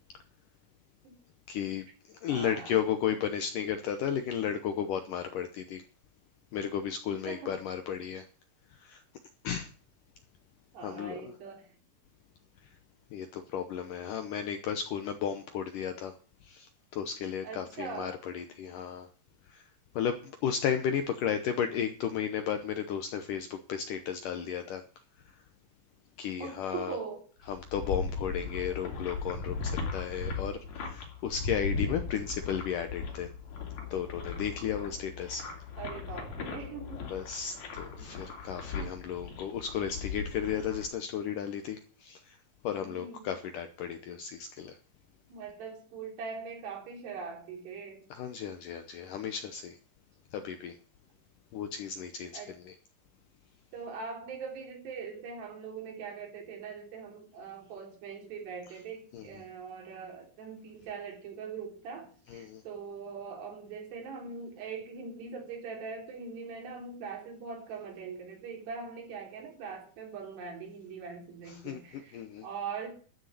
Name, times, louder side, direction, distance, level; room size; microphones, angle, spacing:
voice 1, 1.5-5.8 6.5-8.3 8.7-9.0 9.4-9.7 10.8-11.3 12.6-12.7 13.1-16.1 16.4-19.1 19.5-19.7 19.9-24.8 26.2-27.0 27.5-33.3 33.9-35.5 37.1-42.4 42.6-44.8 48.1-49.8 50.3-50.8 51.5-52.8 59.1-59.2 62.3-62.6 71.5-72.5, left 8 dB, 75° left, 2.0 m, -34 dB
voice 2, 2.3-2.9 7.2-7.6 10.7-11.8 17.4-18.2 26.4-27.6 35.8-37.1 37.9-38.1 42.8-43.4 45.3-48.1 52.3-52.6 53.7-72.9, right 5 dB, 75° right, 5.8 m, -42 dB
sound 1, 27.4-40.9, left 4 dB, 55° left, 3.7 m, -38 dB
13.5 x 6.6 x 9.5 m
omnidirectional pair, 4.8 m